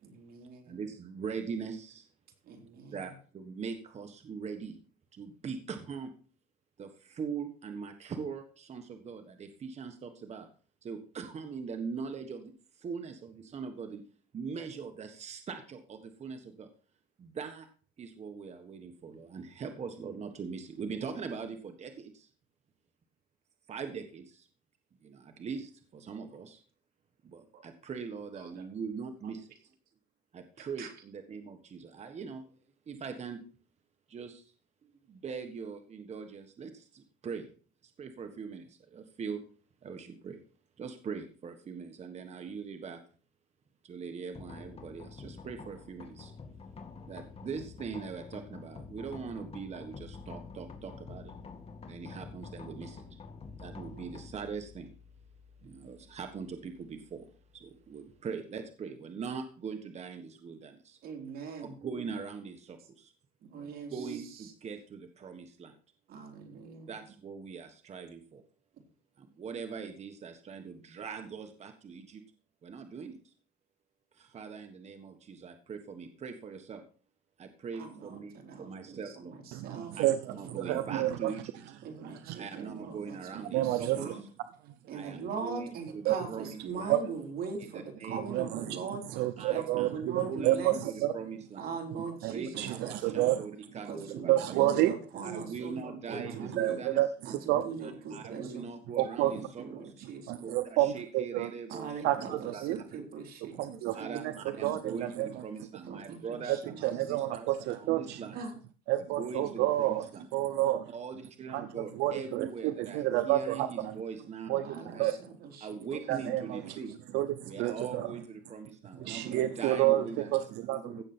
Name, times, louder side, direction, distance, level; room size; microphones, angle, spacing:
voice 1, 0.0-0.8 2.4-3.1 27.5-27.6 28.4-28.5 30.8-30.9 61.0-61.7 63.4-64.1 66.1-66.9 77.7-80.0 80.3-81.2 81.8-84.2 84.9-89.0 89.5-90.8 91.6-93.3 93.9-96.8 97.3-98.7 99.3-100.5 101.7-104.2 104.5-104.6 105.9-107.0 108.3-108.5 109.4-109.5 114.6-116.1, right 5 dB, 65° right, 3.6 m, -41 dB
voice 2, 0.7-2.1 2.9-4.8 5.1-6.1 6.8-10.5 10.8-14.0 14.3-16.7 17.2-17.7 18.0-22.3 23.7-24.5 25.0-26.6 27.2-29.5 30.3-32.4 32.9-33.4 34.1-34.5 34.8-37.5 37.8-39.4 39.8-40.4 40.8-43.0 43.8-46.3 47.0-51.3 51.9-53.2 53.6-54.9 55.6-61.0 61.6-63.1 63.5-65.7 66.9-68.4 69.2-72.2 72.6-73.3 74.1-76.8 77.4-79.4 80.0-80.1 80.4-81.4 82.4-84.2 84.9-85.7 85.9-86.9 87.7-88.3 89.4-91.6 92.2-94.3 95.2-97.0 97.8-99.9 100.4-102.8 103.9-108.4 109.0-110.2 110.9-114.6 114.9-115.1 115.6-116.9 117.4-120.3 120.7-121.0, right 5 dB, 40° right, 1.5 m, -41 dB
sound 1, 44.3-58.2, left 4 dB, 35° left, 2.2 m, -48 dB
voice 3, 79.5-81.3 82.2-82.4 83.5-84.0 86.1-86.2 86.9-87.0 88.1-88.8 89.1-91.1 92.2-93.5 94.3-94.9 96.4-97.6 99.0-99.3 100.3-101.8 102.0-102.8 103.6-105.3 106.5-108.2 108.9-110.9 111.5-111.7 111.9-114.0 114.5-115.1 116.1-116.7 117.1-118.1 119.0-121.0, right 14 dB, 90° right, 0.7 m, -30 dB
16.0 x 7.2 x 4.4 m
cardioid pair, 110°, 17 cm